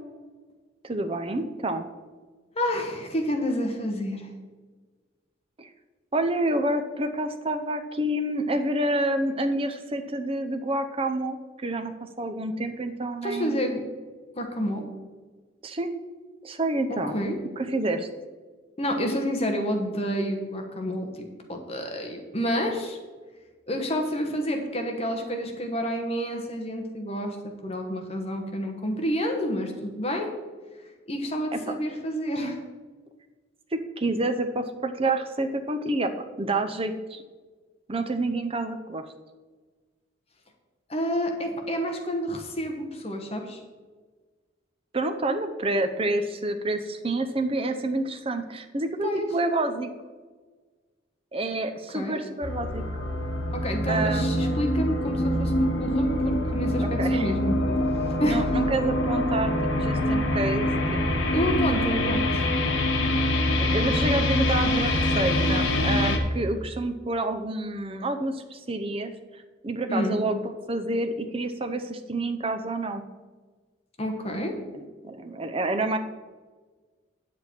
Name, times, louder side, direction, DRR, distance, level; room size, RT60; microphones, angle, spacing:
voice 1, 0.8-1.9 5.6-5.7 6.1-13.7 15.6-15.9 16.4-17.2 17.6-18.1 31.5-31.6 33.7-37.2 37.9-39.1 44.9-49.9 51.3-52.8 53.9-54.6 56.8-57.3 58.2-61.0 63.5-70.4 70.7-73.0 74.7-76.0, right 2 dB, 30° right, 7 dB, 0.7 m, -28 dB
voice 2, 2.5-4.3 13.2-13.8 14.3-14.9 16.9-17.4 18.8-21.1 21.5-23.0 23.7-27.4 27.6-30.3 31.1-32.6 40.9-43.6 49.0-49.3 51.9-52.2 53.5-57.5 58.2-58.5 61.3-62.4 69.9-70.2 74.0-74.5, equal, 30° left, 3 dB, 1.2 m, -29 dB
sound 1, 52.4-66.2, left 1 dB, 80° left, 1.2 m, -25 dB
8.9 x 7.8 x 4.5 m, 1.4 s
head